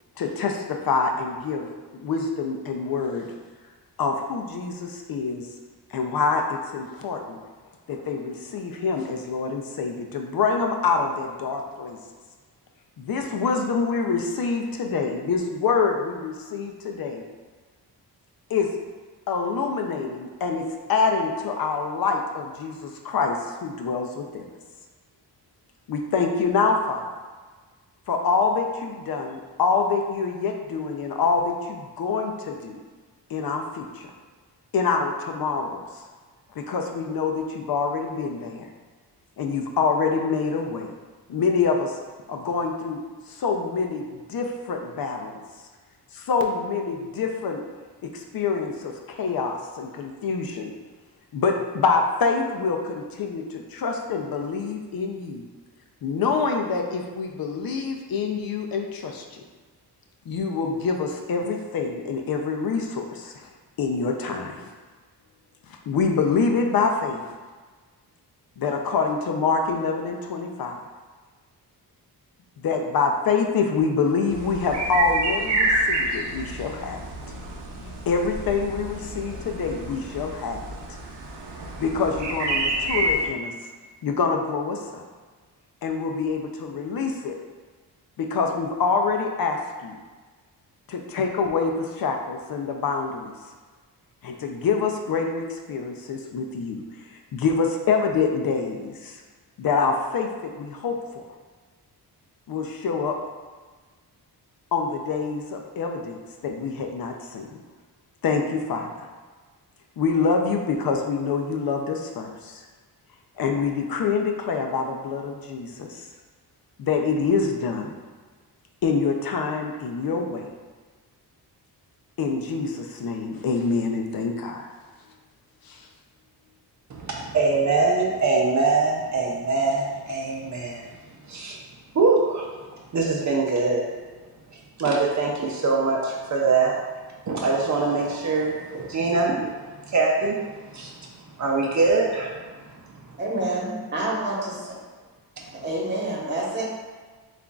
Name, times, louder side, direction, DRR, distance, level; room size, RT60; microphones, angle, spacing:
voice 1, 0.2-1.7 1.9-3.3 4.0-5.5 5.9-7.4 7.9-12.0 13.0-17.2 18.5-18.7 19.3-24.5 25.9-27.1 28.1-32.8 33.3-34.1 34.7-35.8 36.6-38.7 39.4-40.9 41.3-42.0 42.3-43.0 43.3-44.0 44.3-45.4 46.1-47.6 48.0-50.7 51.3-55.4 56.0-59.4 60.3-63.5 63.8-64.7 65.7-67.2 68.6-70.8 72.6-77.0 78.1-80.6 81.8-83.5 84.0-85.0 85.8-87.3 88.2-89.9 90.9-93.3 94.2-96.8 97.3-99.2 99.6-101.2 102.5-103.1 104.7-107.5 108.2-109.1 110.0-112.6 113.4-116.0 116.8-117.9 118.8-120.5 122.2-124.7 125.6-125.9, left 5 dB, 60° left, 3 dB, 0.5 m, -26 dB
sound 1, 74.3-83.3, right 2 dB, 85° right, 0.7 m, -28 dB
voice 2, 126.9-130.9 131.3-131.6 131.9-132.5 132.9-133.8 134.8-136.7 137.3-139.5 139.9-140.4 140.7-140.9 141.4-142.4, right 3 dB, 45° right, -1 dB, 0.6 m, -23 dB
voice 3, 143.2-144.8 145.6-146.6, right 1 dB, 25° right, -4 dB, 1.1 m, -27 dB
6.9 x 2.5 x 2.3 m, 1.4 s
cardioid pair, 95°, 41 cm